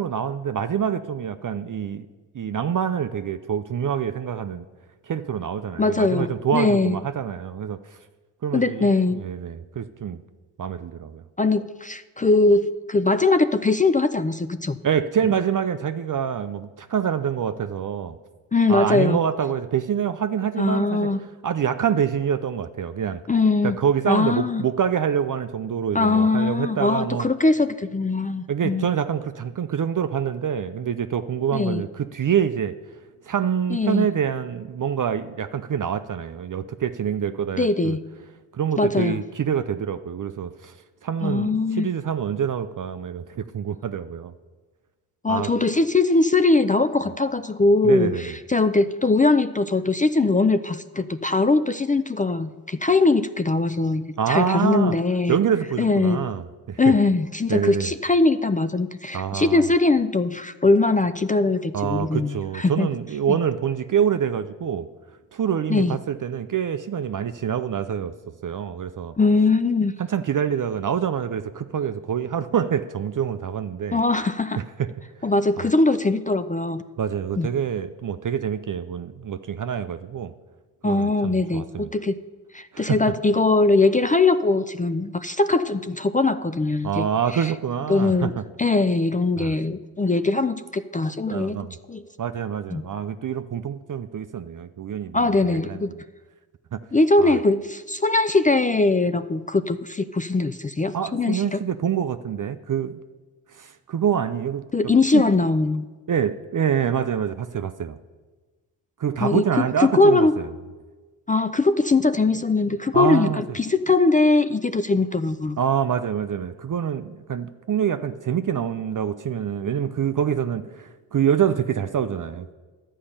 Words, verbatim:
나왔는데 마지막에 좀 약간 이, 이 낭만을 되게 조- 중요하게 생각하는 캐릭터로 나오잖아요. 그 마지막에 좀 맞아요. 도와주고 막 네. 하잖아요. 그래서 그러면서 근데 이, 네. 네네. 그래서 좀 마음에 들더라고요. 아니 그, 그 마지막에 또 배신도 하지 않았어요. 그쵸? 네, 제일 마지막에 자기가 뭐 착한 사람 된 것 같아서 음, 아, 아닌 것 맞아요. 같다고 해서 배신을 하긴 하지만 사실 아, 아주 약한 배신이었던 것 같아요. 그냥, 그냥 음, 거기 싸우는데 못, 못 아, 가게 하려고 하는 정도로 이제 뭐 하려고 아, 했다가 아, 또 뭐 그렇게 해석이 되구나. 이게 저는 음, 약간 그 잠깐 그 정도로 봤는데 근데 이제 더 궁금한 거는 네, 그 뒤에 이제 삼 편에 네, 대한 뭔가 약간 그게 나왔잖아요. 이제 어떻게 진행될 거다 네, 그 네. 그런 것도 되게 맞아요. 기대가 되더라고요. 그래서 삼은 아, 시리즈 삼은 언제 나올까 막 이런 되게 궁금하더라고요. 아, 아, 저도 시, 시즌 쓰리 나올 것 같아가지고, 네네네네. 제가 근데 또 우연히 또 저도 시즌 원을 봤을 때 또 바로 또 시즌 투가 그 타이밍이 좋게 나와서 이제 잘 아, 봤는데, 연결해서 예, 보셨구나. 예, 예, 진짜 그 네네네. 시, 타이밍이 딱 맞았는데, 시즌 아, 쓰리는 또 얼마나 기다려야 될지 아, 모르겠네요. 그쵸. 저는 네, 원을 본지 꽤 오래돼가지고 투를 이미 네. 봤을 때는 꽤 시간이 많이 지나고 나서였었어요. 그래서 음, 한참 기다리다가 나오자마자 그래서 급하게 해서 거의 하루 만에 정주행으로 다 봤는데, 어, 어, 맞아요. 그 아, 정도로 재밌더라고요. 맞아요. 그 음. 되게, 뭐 되게 재밌게 본 것 중에 하나여가지고, 그거는 어, 참 네네. 좋았습니다. 어떻게, 근데 제가 이거를 얘기를 하려고 지금 막 시작하기 좀, 좀 적어놨거든요. 이제 아, 그러셨구나. 너무, 예, 이런 아, 게 좀 얘기를 하면 좋겠다 아, 생각을 아, 해가지고. 맞아요, 맞아요. 음. 아, 또 이런 공통점이 또 있었네요. 이렇게 우연히 아, 뭐 네네. 얘기를 그 하니까. 예전에 아, 그 소년시대라고 그것도 혹시 보신 적 있으세요? 아, 소년시대? 소년시대 본 것 같은데, 그, 그거 아니에요? 그 그 임시완 티비, 나오는. 예, 예, 예, 맞아요, 맞아요. 봤어요, 봤어요. 그 다 네, 보진 그, 않았는데 앞에 조금 그거랑, 봤어요. 아, 그것도 진짜 재밌었는데, 그거랑 아, 약간 맞아요. 비슷한데, 이게 더 재밌더라고요. 아, 맞아요, 맞아요. 맞아요. 그거는 약간 폭력이 약간 재밌게 나온다고 치면은, 왜냐면 그, 거기서는 그 여자도 되게 잘 싸우잖아요.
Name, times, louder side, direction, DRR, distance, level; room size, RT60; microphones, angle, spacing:
voice 1, 0.0-2.1 2.3-4.6 5.1-7.8 8.4-10.2 10.6-11.2 14.8-18.1 18.7-21.1 21.4-23.2 23.6-27.3 28.5-32.7 33.3-38.0 38.5-40.7 41.0-44.3 45.3-45.5 47.8-48.3 54.2-55.0 55.3-56.9 57.5-57.9 59.1-59.7 61.7-64.9 65.3-68.1 68.4-69.1 70.0-74.0 74.8-74.9 75.6-75.7 77.0-80.3 80.8-81.9 82.7-83.0 86.8-88.4 89.4-89.5 91.3-91.7 92.2-95.8 96.7-96.8 97.2-97.4 100.9-102.9 103.6-104.7 105.1-105.2 106.1-108.0 109.0-110.3 112.9-113.4 115.6-122.5, right 8 dB, 45° right, 10 dB, 0.6 m, -26 dB
voice 2, 5.8-7.0 8.5-9.2 11.4-14.8 18.5-19.3 20.6-21.2 23.3-23.8 24.1-24.6 25.9-28.9 31.5-31.9 33.7-34.1 37.6-38.0 38.8-39.2 41.2-41.9 45.2-55.4 55.8-56.3 56.8-62.9 63.3-63.4 65.7-66.0 69.2-69.9 73.9-74.6 75.2-76.8 77.4-77.5 80.8-82.2 82.5-87.1 87.3-87.5 87.9-91.6 91.9-92.0 92.7-92.8 95.1-95.9 96.9-101.6 104.7-105.9 109.2-110.4 111.3-115.6, left 3 dB, 20° left, 12 dB, 0.4 m, -21 dB
11.5 x 5.5 x 8.7 m, 1.3 s
supercardioid pair, 40°, 46 cm